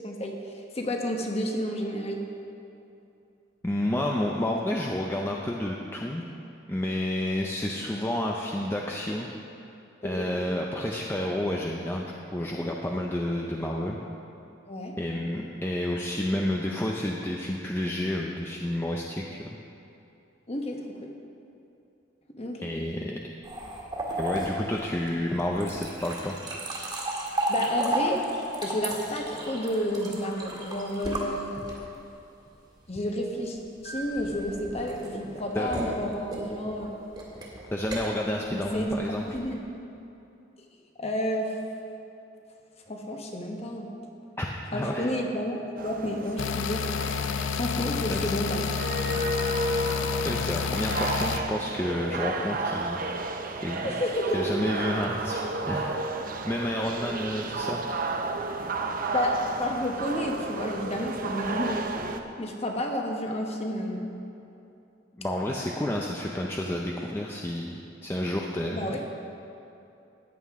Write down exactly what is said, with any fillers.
conseils? C'est quoi ton type de film en général? Moi, mon bah, en vrai, je regarde un peu de tout, mais c'est souvent un film d'action. OK. Heu, après super-héros, ouais, j'aime bien, du coup, je regarde pas mal de de Marvel Ouais. et mmh et aussi même des fois, c'est des films plus légers, heu, des films humoristiques, heu OK, trop cool. OK. et et ouais, du coup, toi, tu Marvel, ça te parle pas? Bah, en vrai, je regarde pas trop de de Marvel. Genre, heu, je réfléchis, mais je ne sais pas, je crois pas Tu avoir vraiment as jamais regardé un Spider-Man, par essayé exemple? de Heu, franchement, je sais même pas, hein. Enfin, Ah je ouais? connais évidemment, tu vois, mais bon, je te jure, franchement, je sais même pas. Ouais, c'est la première personne, je pense, que je rencontre qui qui qui a jamais vu un même Iron Man, heu, tout ça? Bah, enfin, je le connais, tu vois, évidemment, c'est un moment, mais je crois pas avoir vu un film, heu Bah, en vrai, c'est cool, hein, ça te fait plein de choses à découvrir si si un jour tu es Bah ouais.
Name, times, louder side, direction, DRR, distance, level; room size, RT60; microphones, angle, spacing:
voice 1, 0.0-2.2 10.0-10.3 14.7-14.9 20.5-21.1 22.4-22.7 27.5-28.2 28.6-31.6 32.9-33.6 33.8-36.9 38.5-39.0 39.3-39.6 41.0-41.6 42.9-43.9 44.7-45.6 45.8-46.8 47.5-48.6 53.8-54.6 59.1-62.0 62.4-64.0 68.7-69.1, equal, 35° left, 1 dB, 1.1 m, -30 dB
voice 2, 3.6-6.2 6.7-9.3 10.0-14.0 15.0-19.6 22.6-23.2 24.1-26.4 35.6-35.8 37.7-39.2 44.4-44.5 44.7-45.1 48.1-48.3 50.2-53.0 53.6-54.0 54.3-57.8 65.2-69.1, left 1 dB, 10° left, -1 dB, 0.5 m, -30 dB
sound 1, 23.4-32.1 33.8-39.6, right 1 dB, 25° right, 1.7 m, -34 dB
sound 2, 45.8-62.2, right 2 dB, 45° right, 0.6 m, -32 dB
sound 3, 46.4-51.4, left 7 dB, 80° left, 0.4 m, -30 dB
14.0 x 9.4 x 3.6 m, 2.8 s
head